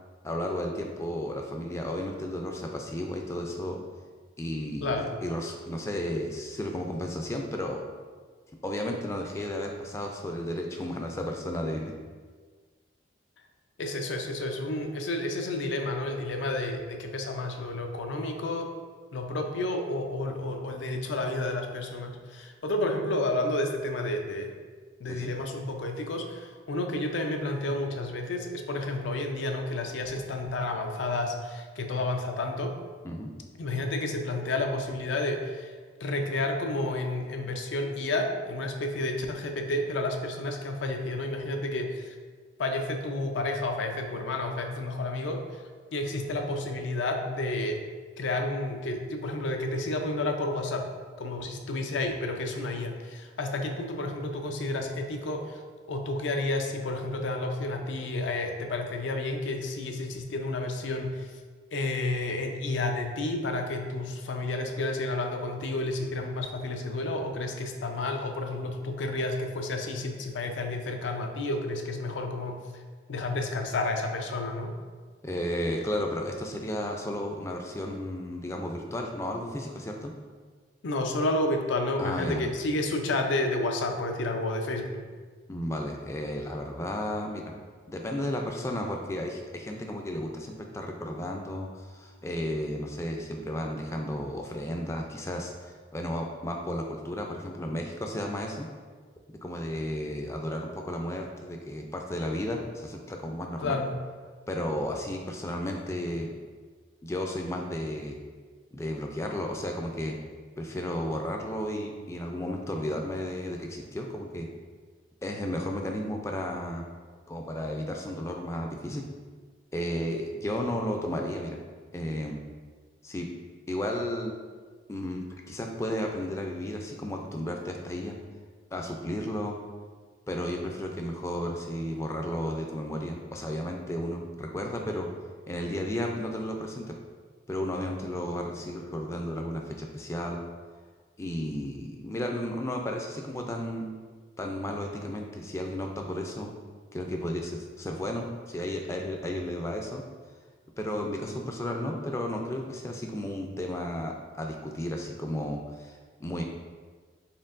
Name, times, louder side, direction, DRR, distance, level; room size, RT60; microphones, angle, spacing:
voice 1, 0.2-3.8 4.4-5.0 5.2-7.8 8.6-11.9 25.1-25.3 33.0-33.3 75.2-80.1 82.0-82.4 85.5-87.6 87.9-98.7 99.3-103.8 104.5-106.3 107.0-108.2 108.7-110.2 110.6-114.5 115.2-116.8 117.3-119.0 119.7-121.6 121.9-122.4 123.0-123.3 123.7-124.3 124.9-128.2 128.7-129.6 130.3-135.1 135.5-137.0 137.5-140.4 141.2-143.9 144.4-146.5 146.9-150.0 150.8-156.4, left 1 dB, 15° left, 2 dB, 0.3 m, -33 dB
voice 2, 13.8-18.7 19.1-24.5 25.0-32.8 33.6-35.7 36.0-42.1 42.6-45.6 45.9-47.8 48.2-50.9 51.2-55.6 55.9-61.3 61.7-72.8 73.1-74.7 80.8-85.0 103.6-103.9, left 2 dB, 80° left, 4 dB, 0.4 m, -31 dB
4.4 x 3.4 x 2.5 m, 1.5 s
head